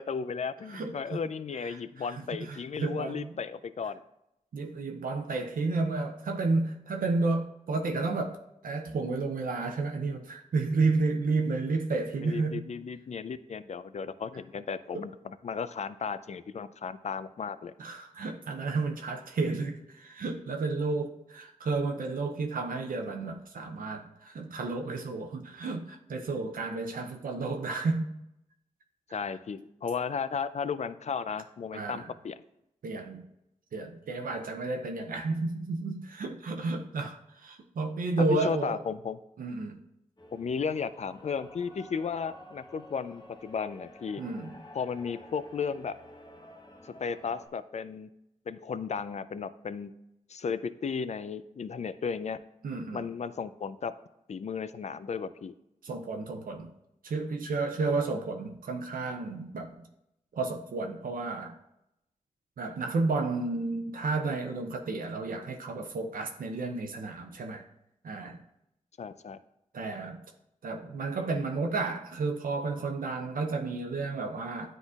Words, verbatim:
ตูไปแล้วนอยเออนี่เนียหยิบบอลเตะทิ้งไม่รู้ว่ารีบเตะออกไปก่อนหยิบหยิบบอลเตะทิ้งแบบถ้าเป็นถ้าเป็นปกติก็ต้องแบบถ่วงเวลาเวลาใช่ไหมอันนี้แบบรีบรีบรีบเลยรีบเตะทิ้งรีบรีบรีบรีบเนียนรีบเนียนเดี๋ยวเดี๋ยวเขาเห็นกันแต่ผมมันมันก็ค้านตาจริงเลยพี่มันค้านตามากๆเลยอันนั้นมันชัดเจนแล้วเป็นโรคคือมันเป็นโรคที่ทำให้เยอรมันแบบสามารถทะลุไปสู่ไปสู่การเป็นแชมป์ฟุตบอลโลกได้ใช่พี่เพราะว่าถ้าถ้าถ้าลูกนั้นเข้านะโมเมนตัมก็เปลี่ยนเปลี่ยนเปลี่ยนเกมอาจจะไม่ได้เป็นอย่างนั้นพอพี่ดูพี่โชตาผมผมผมมีเรื่องอยากถามเพิ่มพี่พี่คิดว่านักฟุตบอลปัจจุบันเนี่ยพี่พอมันมีพวกเรื่องแบบสเตตัสแบบเป็นเป็นคนดังอ่ะเป็นแบบเป็นเซเลบริตี้ในอินเทอร์เน็ตด้วยอย่างเงี้ยมันมันส่งผลกับฝีมือในสนามด้วยป่ะพี่ส่งผลส่งผลเชื่อพี่เชื่อเชื่อว่าส่งผลค่อนข้างแบบพอสมควรเพราะว่าแบบนักฟุตบอลถ้าในอุดมคติเราอยากให้เขาแบบโฟกัสในเรื่องในสนามใช่ไหมอ่าใช่ใช่แต่แต่มันก็เป็นมนุษย์อ่ะคือพอเป็นคนดังก็จะมีเรื่องแบบว่า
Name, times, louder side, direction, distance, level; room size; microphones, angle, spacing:
voice 1, 0.0-4.0 12.2-17.7 29.1-32.4 38.3-39.2 40.3-44.2 44.7-46.0 46.8-48.1 48.5-49.9 50.3-52.4 52.9-53.9 54.3-55.5 69.0-69.4, left 6 dB, 55° left, 0.4 m, -34 dB
voice 2, 0.7-1.2 1.6-2.2 2.4-3.3 4.5-12.6 14.9-15.1 17.8-28.2 31.7-32.1 32.8-33.2 33.7-38.8 39.4-39.8 44.2-44.6 52.6-53.0 55.8-56.7 57.0-59.9 60.3-61.6 62.6-67.6 68.0-68.4 69.7-70.2 70.6-74.8, right 3 dB, 85° right, 0.5 m, -32 dB
sound 1, 40.2-47.5, left 1 dB, 30° left, 0.9 m, -51 dB
9.8 x 4.0 x 2.4 m
cardioid pair, 45°, 14 cm